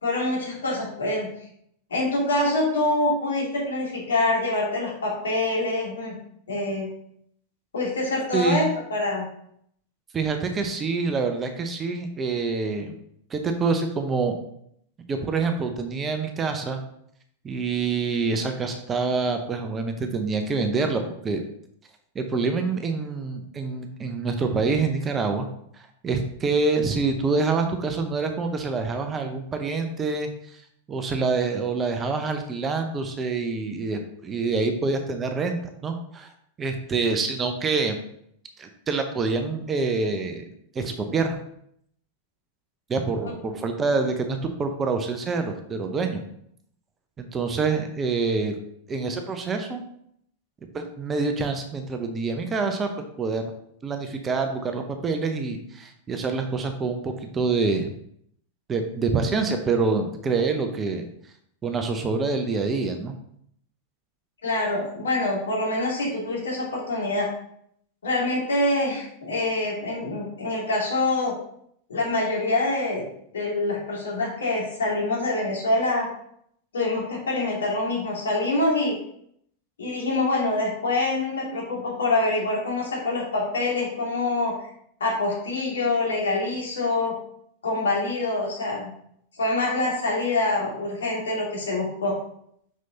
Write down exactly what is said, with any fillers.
fueron muchas cosas. En, en tu caso, ¿tú pudiste planificar, llevarte los papeles? mm, eh, ¿Pudiste hacer todo Sí, eso para... fíjate que sí, la verdad que sí. Eh, ¿qué te puedo decir? Como yo, por ejemplo, tenía mi casa y esa casa estaba, pues obviamente tenía que venderla porque el problema en, en, en, en nuestro país, en Nicaragua, es que si tú dejabas tu casa no era como que se la dejabas a algún pariente o, se la, de- o la dejabas alquilándose y, y de, y de ahí podías tener rentas, ¿no? Este, sino que te la podían eh, expropiar, ya por, por falta de que no es tu, por, por ausencia de los, de los dueños. Entonces, eh, en ese proceso, eh, pues me dio chance mientras vendía mi casa, pues poder planificar, buscar los papeles y, y hacer las cosas con un poquito de, de, de paciencia, pero cree lo que con la zozobra del día a día, ¿no? Claro, bueno, por lo menos sí, tú tuviste esa oportunidad. Realmente, eh, en, en el caso, la mayoría de, de las personas que salimos de Venezuela tuvimos que experimentar lo mismo. Salimos y, y dijimos, bueno, después me preocupo por averiguar cómo saco los papeles, cómo apostillo, legalizo, convalido. O sea, fue más la salida urgente lo que se buscó.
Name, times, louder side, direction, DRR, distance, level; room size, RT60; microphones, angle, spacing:
voice 1, 0.0-1.3 1.9-6.1 6.5-6.9 7.7-9.2 43.2-43.3 64.4-67.3 68.0-71.3 71.9-73.0 73.3-76.1 76.7-79.0 79.8-84.5 85.0-87.1 87.6-88.9 89.4-92.1, left 2 dB, 65° left, -4 dB, 2.5 m, -25 dB
voice 2, 8.3-8.7 10.1-13.0 13.3-14.4 15.1-16.8 17.4-21.4 22.1-25.5 25.8-30.6 30.9-36.3 36.6-38.0 38.6-40.5 40.7-41.4 42.9-46.2 47.2-48.5 48.9-49.8 50.7-52.9 53.2-53.4 53.8-57.9 58.7-61.1 61.6-63.1, right 4 dB, 20° right, 5 dB, 0.7 m, -26 dB
6.1 x 5.5 x 2.9 m, 0.69 s
figure-of-eight pair, 90°, 0 cm